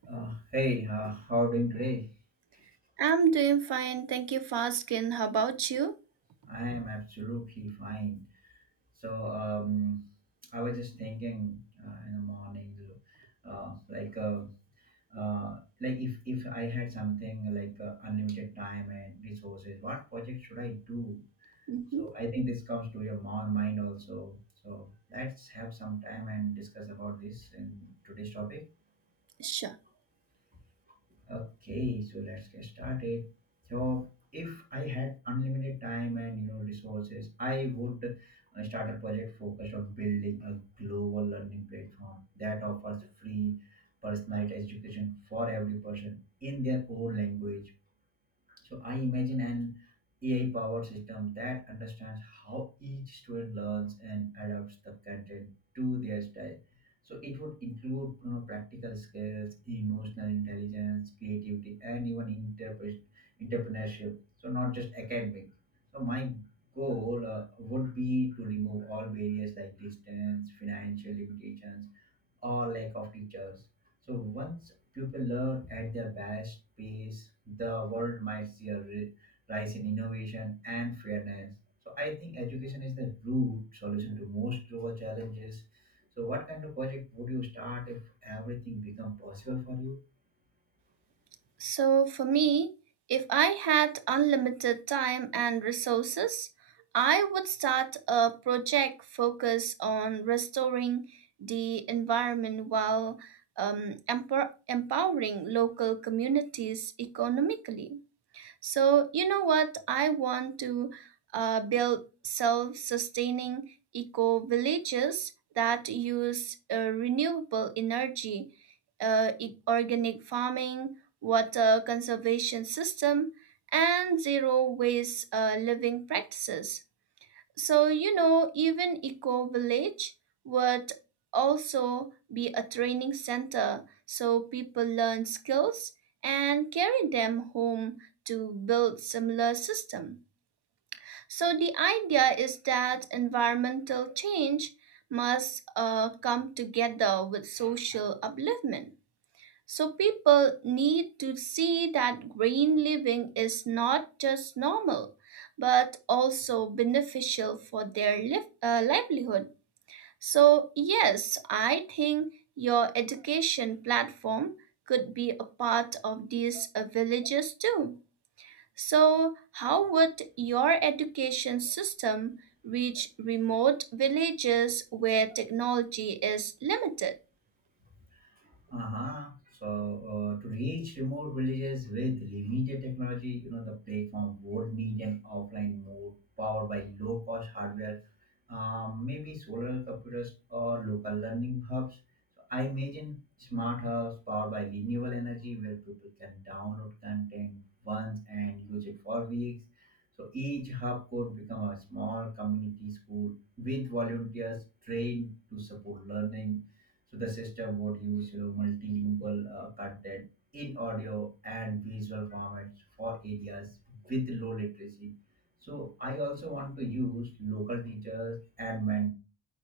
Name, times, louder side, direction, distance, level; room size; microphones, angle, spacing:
voice 1, 0.1-2.1 2.5-2.6 6.5-8.5 9.0-10.0 10.5-14.5 15.1-21.7 22.0-24.4 24.6-28.6 31.3-33.3 33.7-34.1 34.3-47.7 48.6-49.9 50.2-56.6 57.1-64.2 64.4-65.5 65.9-66.5 66.7-71.9 72.4-73.6 74.1-81.5 81.8-85.6 86.2-90.0 178.1-188.0 188.5-192.0 192.4-206.6 207.1-210.3 210.5-212.7 213.0-215.1 215.6-219.1, right 1 dB, 20° right, 2.9 m, -36 dB
voice 2, 3.0-5.9 21.7-22.1 29.4-29.7 91.6-92.7 93.1-96.5 96.9-101.1 101.4-108.0 108.3-111.1 111.3-113.7 113.9-115.3 115.6-118.5 119.0-120.9 121.2-123.3 123.7-126.8 127.6-130.1 130.5-130.9 131.3-133.8 134.1-135.9 136.2-138.0 138.3-140.2 141.0-144.7 145.1-148.8 149.7-159.5 159.9-162.3 162.6-164.5 164.9-168.0 168.4-172.4 172.6-177.1, right 8 dB, 65° right, 0.9 m, -28 dB
8.9 x 4.2 x 2.9 m
cardioid pair, 70°, 43 cm